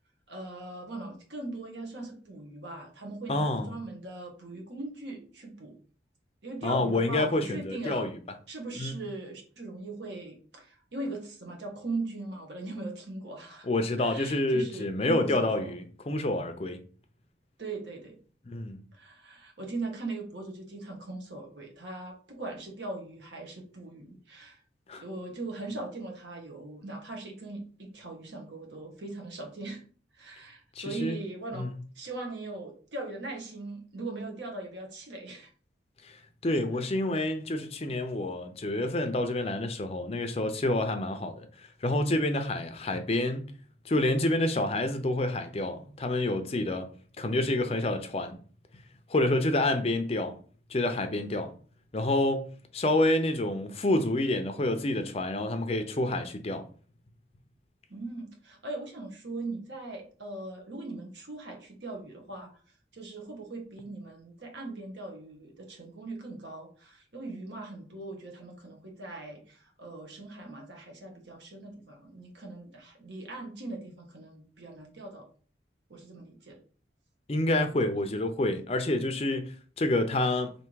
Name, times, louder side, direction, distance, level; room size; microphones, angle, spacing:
voice 1, 0.3-5.8 6.4-8.1 8.5-13.7 14.0-15.7 17.6-18.2 18.9-24.6 25.0-29.8 30.1-31.7 31.9-35.5 57.9-62.5 62.9-75.3 75.9-76.6, right 2 dB, 70° right, 1.2 m, -40 dB
voice 2, 3.3-3.7 6.6-8.1 8.8-9.0 13.6-16.8 18.5-18.8 24.9-25.0 30.8-31.2 31.5-31.7 36.0-36.1 36.4-43.5 43.9-46.9 47.2-48.4 49.1-50.4 50.7-51.5 51.9-56.6 77.3-80.5, left 1 dB, 35° left, 0.5 m, -28 dB
3.4 x 2.7 x 4.6 m
head